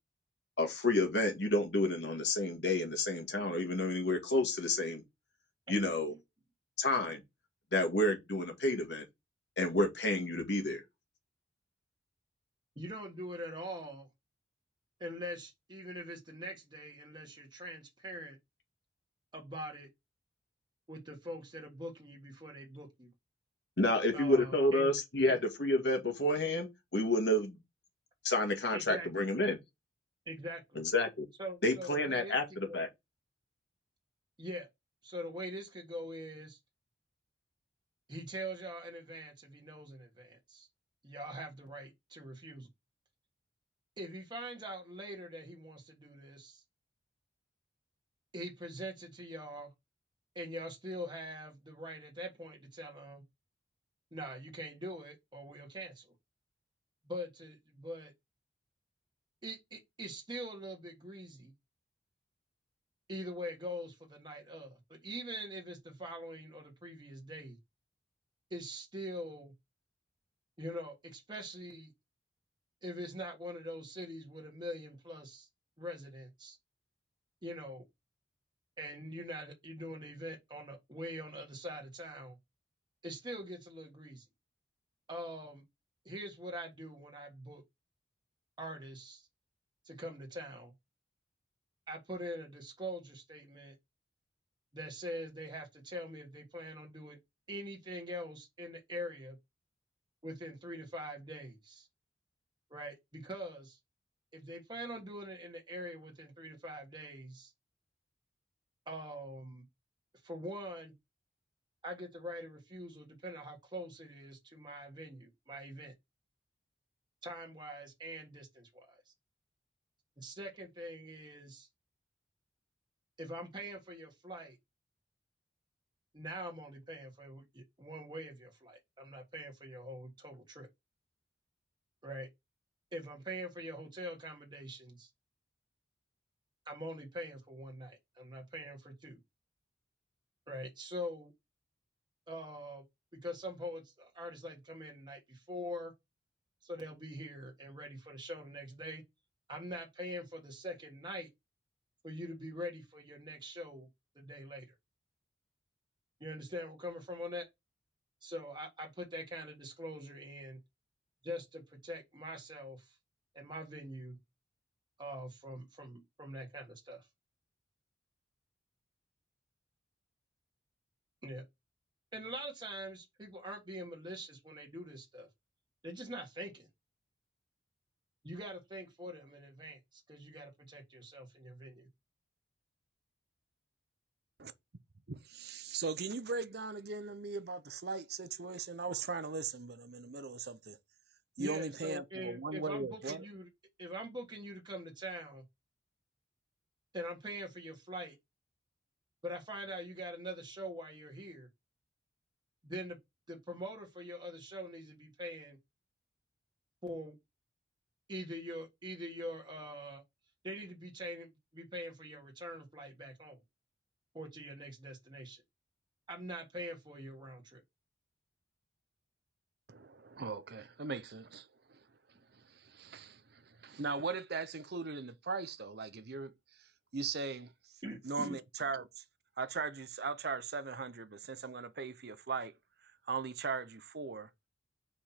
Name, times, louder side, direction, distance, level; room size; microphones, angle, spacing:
voice 1, 0.6-5.0 5.7-6.1 6.8-7.2 7.7-9.0 9.6-10.8 23.8-27.6 28.2-29.6 30.8-31.3 31.6-32.9, left 1 dB, 65° left, 1.8 m, -30 dB
voice 2, 12.7-14.1 15.0-18.4 19.3-19.9 20.9-23.1 24.1-24.9 25.2-25.4 28.7-29.1 30.3-30.8 31.4-32.4 32.7-32.8 34.4-34.7 35.0-36.6 38.1-40.7 41.0-42.7 44.0-46.6 48.3-49.7 50.3-53.2 54.1-56.1 57.0-58.1 59.4-61.5 63.1-67.6 68.5-69.5 70.6-71.9 72.8-75.5 75.8-76.6 77.4-77.8 78.8-82.4 83.0-84.2 85.1-85.6 86.0-87.6 88.6-89.3 89.8-90.7 91.9-93.7 94.7-97.2 97.5-99.4 100.2-101.9 102.7-103.8 104.3-107.5 108.9-109.6 110.2-110.9 111.8-115.9 117.2-119.0 120.2-121.7 123.2-124.6 126.1-130.7 132.0-132.3 132.9-135.1 136.6-139.2 140.5-141.3 142.3-142.8 143.1-145.9 146.6-149.0 149.5-151.3 152.0-153.9 154.1-154.7 156.2-157.4 158.2-160.6 161.2-162.9 163.3-164.2 165.0-167.1 171.2-171.4 172.1-175.3 175.8-176.7 178.2-181.9 191.4-193.5 193.8-195.4 196.9-198.2 199.2-201.5 202.6-203.0 203.3-205.6 206.8-207.2 208.1-210.0 210.4-213.4 214.1-215.4 216.1-217.6 227.8-228.4, equal, 25° right, 1.6 m, -44 dB
voice 3, 185.1-190.8 191.4-193.2 219.7-221.5 222.5-226.3 226.9-227.5 228.0-229.0 229.4-232.5 233.1-234.3, right 4 dB, 60° right, 0.7 m, -39 dB
5.0 x 4.3 x 5.8 m
head